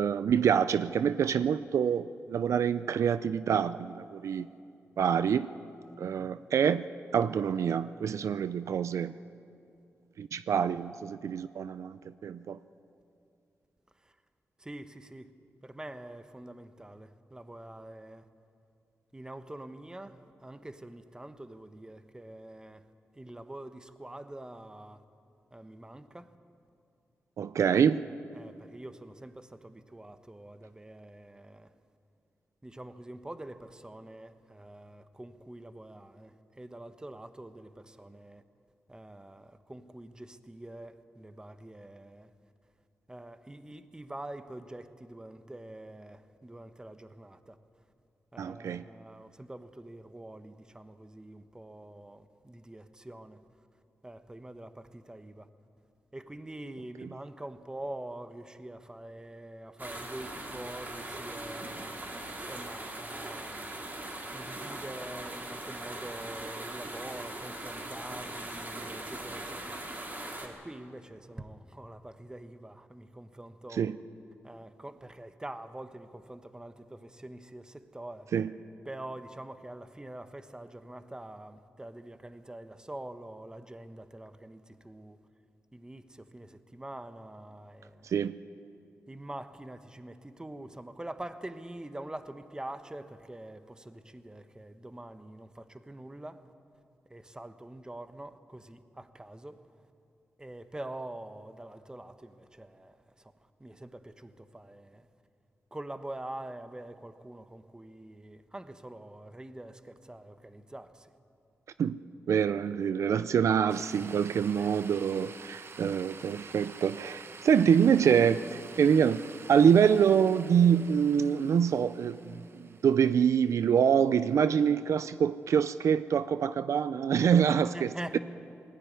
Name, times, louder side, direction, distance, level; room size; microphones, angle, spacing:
voice 1, 0.0-4.5 5.0-5.5 6.0-6.9 7.1-9.2 10.2-12.6 27.4-28.0 48.4-48.8 73.8-74.0 78.3-78.5 88.0-88.3 111.8-112.0 112.3-122.4 122.8-128.2, right 7 dB, 75° right, 0.5 m, -26 dB
voice 2, 14.6-15.3 15.6-18.3 19.1-22.8 23.1-25.0 25.5-26.3 28.3-31.7 32.6-38.4 38.9-42.3 43.1-47.6 48.3-53.4 54.0-55.5 56.1-62.0 62.5-63.8 64.3-70.1 70.4-73.9 74.4-78.3 78.8-85.2 85.7-88.1 89.1-96.5 97.1-99.6 100.4-103.3 103.6-105.1 105.7-111.1 114.6-114.8 127.7-128.2, right 1 dB, 15° right, 1.1 m, -45 dB
sound 1, 59.8-70.5, right 1 dB, 40° right, 3.6 m, -40 dB
sound 2, 113.7-124.0, right 4 dB, 55° right, 0.9 m, -49 dB
19.0 x 15.0 x 9.7 m
cardioid pair, 70°, 5 cm